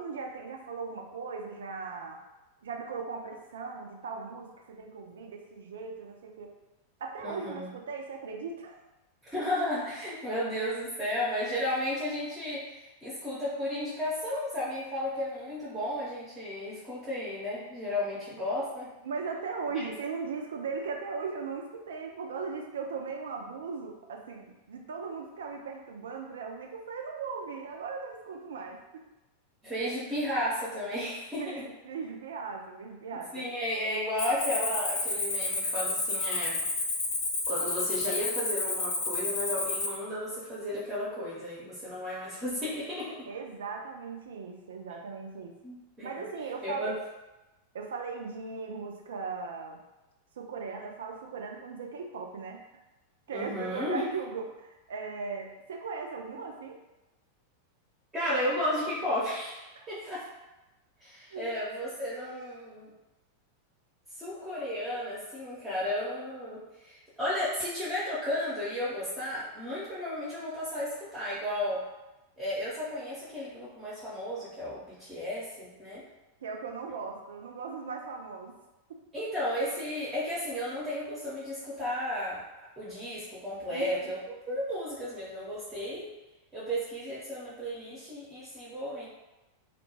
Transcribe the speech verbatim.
já, já falou alguma coisa, já, já me colocou uma pressão de tal música que você tem que ouvir desse jeito, não sei o quê. Até hoje eu não escutei, você acredita? Meu Deus do céu, mas geralmente a gente escuta por indicação. Se alguém fala que é muito bom, a gente escuta e, né, geralmente gosta. Mas até hoje, tem um disco dele que até hoje eu não escutei, por causa disso que eu tomei um abuso, assim, de todo mundo ficar me perturbando, né? Eu falei que eu falei, eu não vou ouvir, agora eu não escuto mais. Fez de pirraça também. Fez de pirraça, fez de pirraça. Sim, é, é igual aquela, aquele meme que fala assim, é... Quando você já ia fazer alguma coisa, mas alguém manda você fazer aquela coisa e você não vai mais fazer. Exatamente isso, exatamente isso. Mas assim, eu falei, eu falei de música sul-coreana, eu falo sul-coreana pra dizer K-pop, né? Uhum. É, você conhece alguma assim? Cara, eu gosto de K-pop. é, você não... Sul-coreana, assim, cara, eu não... Olha, se estiver tocando e eu gostar, muito provavelmente eu vou passar a escutar, igual... É, eu só conheço aquele grupo mais famoso, que é o B T S, né? Que é o que eu não gosto, eu não gosto dos mais famosos. Então, esse... É que assim, eu não tenho costume de escutar o disco completo, eu por músicas mesmo, eu gostei, eu pesquiso, adiciono na playlist e sigo ouvir.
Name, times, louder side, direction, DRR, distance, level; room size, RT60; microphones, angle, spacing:
voice 1, 0.0-2.2 2.6-6.6 7.0-8.8 19.0-29.0 31.4-33.4 43.3-45.6 46.0-46.9 47.7-49.8 50.4-52.6 53.3-56.8 61.3-61.5 76.4-78.5 83.7-84.1, right 5 dB, 65° right, 2 dB, 0.4 m, -38 dB
voice 2, 7.2-7.7 9.2-18.9 19.7-19.8 29.6-31.7 33.3-36.6 37.5-43.3 45.6-46.3 46.6-46.9 53.3-54.0 58.1-60.2 61.0-62.9 64.2-71.8 72.4-76.0 79.1-82.4 82.8-84.2 84.5-86.1 86.5-89.1, left 1 dB, 15° right, -10 dB, 0.8 m, -33 dB
Cricket, 34.2-39.9, left 3 dB, 55° left, 0.6 m, -31 dB
2.2 x 2.0 x 3.0 m, 1.0 s
figure-of-eight pair, 90°, 0 cm